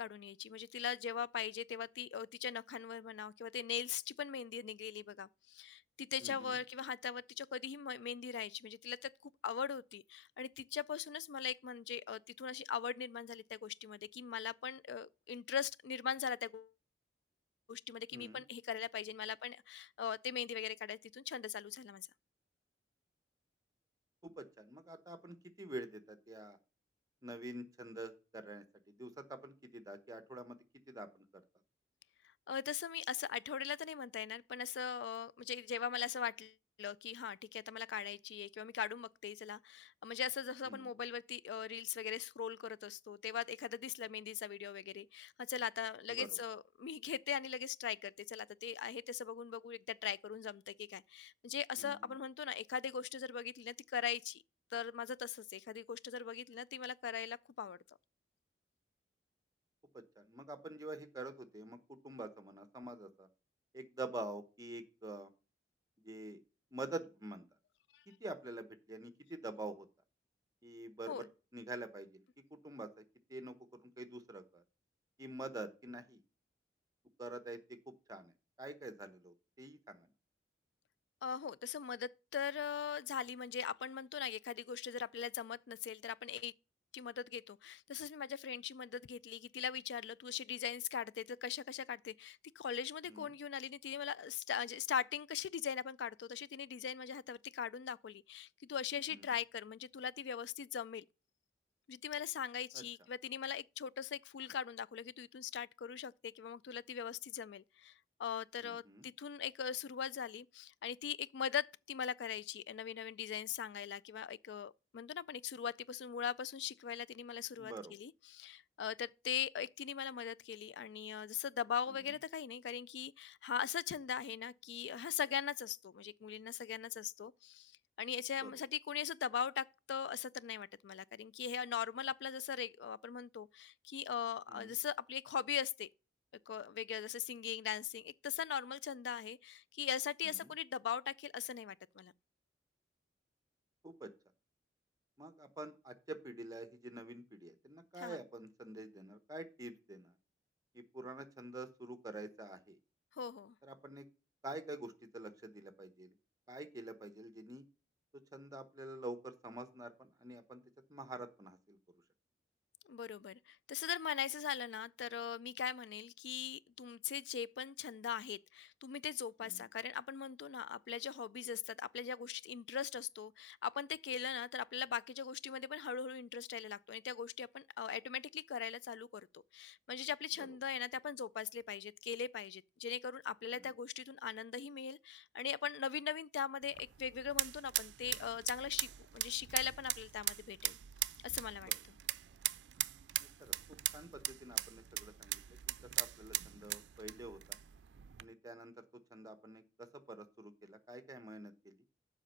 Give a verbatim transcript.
काढून यायची. म्हणजे तिला जेव्हा पाहिजे तेव्हा ती अ, तिच्या नखांवर म्हणा किंवा ते नेल्सची पण मेहंदी निघलेली बघा. ती हं, हं. त्याच्यावर किंवा हातावर तिच्या कधीही म मेहंदी राहायची. म्हणजे तिला त्यात खूप आवड होती आणि तिच्यापासूनच मला एक म्हणजे अ, तिथून अशी आवड निर्माण झाली त्या गोष्टीमध्ये, की मला पण इंटरेस्ट निर्माण झाला त्या गो गोष्टीमध्ये, की मी पण हं. हे करायला पाहिजे. मला पण अ, ते मेहंदी वगैरे काढायचा तिथून छंद चालू झाला माझा. खूपच छान. मग आता आपण किती वेळ देतात या नवीन छंद करण्यासाठी? दिवसात आपण कितीदा की आठवड्यामध्ये कितीदा आपण करतात? अ, तसं मी असं आठवड्याला तर नाही म्हणता येणार, पण असं अ, म्हणजे जेव्हा मला असं वाटलं, की हां, ठीक आहे, आता मला काढायची आहे किंवा मी काढून बघते चला. म्हणजे असं जसं आपण हं. मोबाईलवरती अ, रील्स वगैरे स्क्रोल करत असतो, तेव्हा एखादा दिसला मेहंदीचा व्हिडिओ वगैरे, हां, चला आता लगेच बरोबर. अ, मी घेते आणि लगेच ट्राय करते. चला आता ते आहे तसं बघून बघू एकदा ट्राय करून जमतं की काय. म्हणजे असं हं. आपण म्हणतो ना, एखादी गोष्ट जर बघितली ना, ती करायची. तर माझं तसंच आहे. एखादी गोष्ट जर बघितली ना, ती मला करायला खूप आवडतं. खूपच छान. मग आपण जेव्हा हे करत होते, मग कुटुंबाचा म्हणा, समाजाचा एक दबाव की एक अ, जे मदत म्हणतात, किती आपल्याला भेटली आणि किती दबाव होता, की हो. बरोबर निघायला पाहिजे, की कुटुंबाचा, की ते नको करून काही दुसरं कर, की मदत, की नाही तू करत आहे ते खूप छान आहे. काय काय झालेलं होतं तेही सांगा ना? अ, हो, तसं मदत तर अ, झाली म्हणजे आपण म्हणतो ना, एखादी गोष्ट जर आपल्याला जमत नसेल, तर आपण एकची मदत घेतो. तसंच मी माझ्या फ्रेंडची मदत घेतली, की तिला विचारलं, "तू अशी डिझाईन्स काढते, तर कशा-कशा काढते?" ती कॉलेजमध्ये हं. कोण घेऊन आली आणि तिने मला स्टा म्हणजे स्टार्टिंग कशी डिझाइन आपण काढतो, तशी तिने डिझाइन माझ्या हातावरती काढून दाखवली, की "तू अशी-अशी हं. ट्राय कर, म्हणजे तुला ती व्यवस्थित जमेल." म्हणजे ती मला सांगायची अच्छा. किंवा तिने मला एक छोटंसं एक फूल काढून दाखवलं, की "तू इथून स्टार्ट करू शकते किंवा मग तुला ती व्यवस्थित जमेल." अ, तर हं, अ, हं. तिथून एक अ, सुरुवात झाली आणि ती एक मदत ती मला करायची नवीन-नवीन डिझाईन्स सांगायला किंवा एक अ, म्हणतो ना आपण एक सुरुवातीपासून मुळापासून शिकवायला तिने मला सुरुवात बरोबर. केली. अ, तर ते एक तिने मला मदत केली आणि अ, जसं दबाव वगैरे हं. तर काही नाही कारण की हा असा छंद आहे ना, की हा सगळ्यांनाच असतो म्हणजे एक मुलींना सगळ्यांनाच असतो आणि बरोबर. याच्यासाठी कोणी असं दबाव टाकतं असं तर नाही वाटत मला. कारण की हे नॉर्मल आपला जसं रे अ, आपण म्हणतो, की अ, अ, हं. जसं आपली एक हॉबी असते. एक अ, वेगळं जसं सिंगिंग, डान्सिंग एक तसा नॉर्मल छंद आहे, की यासाठी असं हं. कोणी दबाव टाकेल असं नाही वाटत मला. खूपच छान. मग आपण आजच्या पिढीला ही जी नवीन पिढी आहे त्यांना हां, काय हां. आपण संदेश देणार, काय टिप्स देणार, की पुराणा छंद सुरू करायचा आहे हो, हो. तर आपण एक काय काय गोष्टीचं लक्ष दिलं पाहिजे, काय केलं पाहिजे ज्यांनी तो छंद आपल्याला लवकर समजणार पण आणि आपण त्याच्यात महारत पण हासिल करू शकतो? बरोबर. तसं जर म्हणायचं झालं ना, तर अ, मी काय म्हणेल, की तुमचे जे पण छंद आहेत, तुम्ही ते जोपासा. हम्म, कारण आपण म्हणतो ना, आपल्या ज्या हॉबीज असतात, आपल्या ज्या गोष्टीत इंटरेस्ट असतो, आपण ते केलं ना, तर आपल्याला बाकीच्या गोष्टीमध्ये पण हळू इंटरेस्ट यायला लागतो आणि त्या गोष्टी आपण अ, ऑटोमॅटिकली करायला चालू करतो. म्हणजे जे आपले छंद बरोबर. आहे ना, ते आपण जोपासले पाहिजेत, केले पाहिजेत. जेणेकरून आपल्याला त्या हम्म, गोष्टीतून आनंदही मिळेल आणि आपण नवीन-नवीन त्यामध्ये एक वेगवेगळं म्हणतो ना आपण, ते अ, चांगलं शिकू. म्हणजे शिकायला पण आपल्याला त्यामध्ये भेटेल, असं मला वाटतं. बरोबर. नाही, खरंच खूप छान पद्धतीने आपण हे सगळं सांगितलं की कसं आपल्याला छंद पहिले होता आणि त्यानंतर तो छंद आपण एक कसं परत सुरू केला, काय काय मेहनत केली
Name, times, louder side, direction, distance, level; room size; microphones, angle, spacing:
voice 1, 0.0-16.7 17.7-22.1 32.5-54.4 54.7-57.8 67.9-68.0 71.1-71.2 81.2-86.5 86.9-101.0 101.9-107.9 108.2-127.7 128.0-135.9 136.5-142.1 148.0-148.2 153.2-153.5 162.9-190.8 191.2-192.0, left 8 dB, 80° left, 0.3 m, -40 dB
voice 2, 6.2-6.6 18.1-18.4 24.2-26.6 27.2-30.6 30.9-31.4 40.6-40.9 46.1-46.3 51.8-51.9 59.9-63.3 63.7-65.3 66.0-66.4 66.7-67.5 68.1-69.9 70.6-71.3 71.5-72.2 72.5-73.0 73.3-74.6 75.2-76.2 77.2-78.3 78.6-80.1 93.1-93.3 99.1-99.3 102.7-102.8 108.6-109.0 117.6-117.9 128.4-128.5 134.5-134.7 140.2-140.5 143.8-144.1 145.2-150.1 150.7-152.8 153.6-154.0 154.4-156.1 156.5-157.6 158.3-160.6 160.9-161.8 169.4-169.6 183.5-183.7 191.6-191.7 193.2-193.5 193.9-197.6 198.2-198.8 199.1-201.8, right 2 dB, 20° right, 0.9 m, -47 dB
sound 1, 186.6-198.3, right 16 dB, 85° right, 0.4 m, -40 dB
7.4 x 5.2 x 6.4 m
head